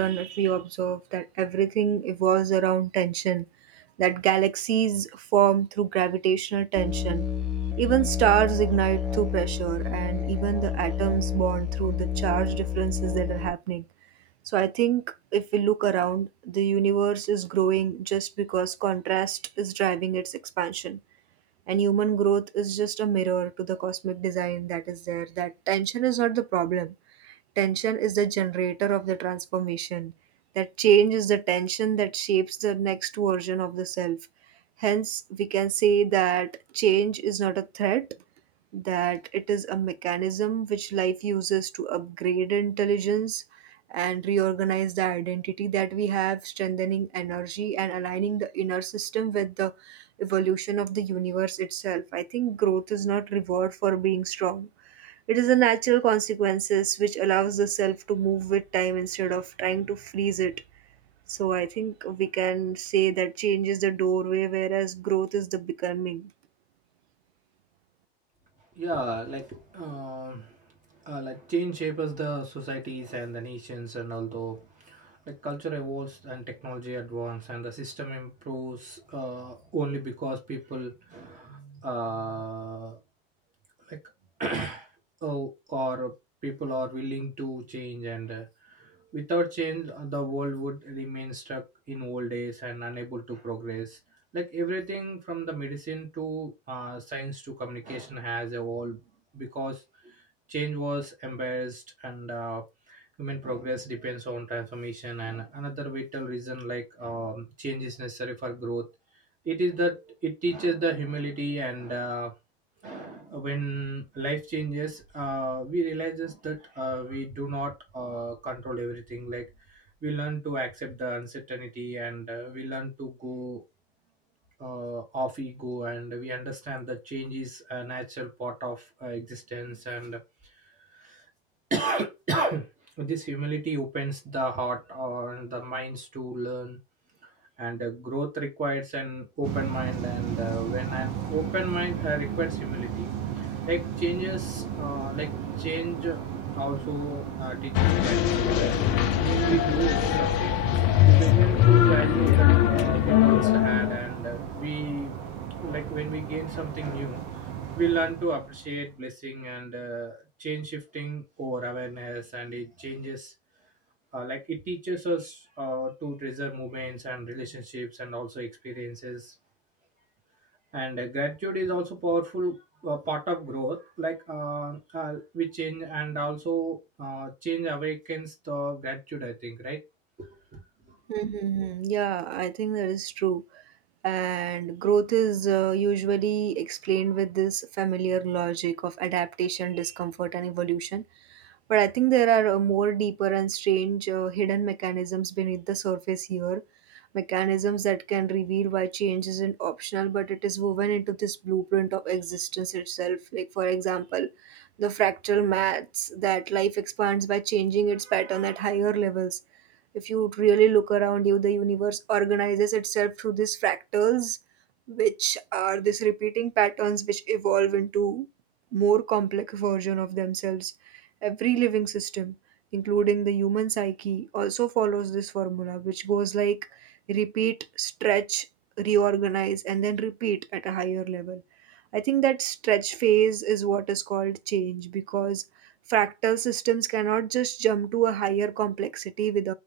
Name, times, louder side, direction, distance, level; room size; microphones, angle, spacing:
voice 1, 0.0-3.5 3.7-7.3 7.8-13.8 14.5-21.0 21.7-26.9 27.2-30.1 30.6-34.2 34.8-38.1 38.7-43.4 43.9-54.7 55.0-60.6 61.3-66.3 181.1-183.4 184.0-191.0 191.3-191.4 191.7-196.6 197.1-209.4 209.9-214.4 214.9-218.3 218.7-220.7 221.2-222.4 222.7-228.5 228.8-231.4 231.9-235.4 235.9-239.5, right 10 dB, 85° right, 0.5 m, -26 dB
Musical instrument, 6.8-13.5, left 8 dB, ahead, 0.9 m, -29 dB
voice 2, 68.7-70.6 71.0-83.0 83.9-84.0 84.4-84.9 85.2-86.1 86.4-88.5 88.7-94.0 94.3-99.0 99.3-100.1 100.5-108.9 109.4-112.3 112.8-123.6 124.6-130.2 130.9-131.2 131.7-132.7 133.0-136.8 137.6-145.3 145.6-146.2 146.5-155.2 155.6-163.3 164.1-169.3 170.7-172.6 172.8-179.8 180.2-180.6, right 2 dB, 25° right, 1.4 m, -33 dB
Tractor in Field, 139.4-158.9, right 9 dB, 50° right, 1.0 m, -34 dB
sound 1, 147.8-154.0, left 15 dB, 50° left, 0.6 m, -21 dB
3.3 x 2.5 x 3.5 m
hypercardioid pair, 105°, 31 cm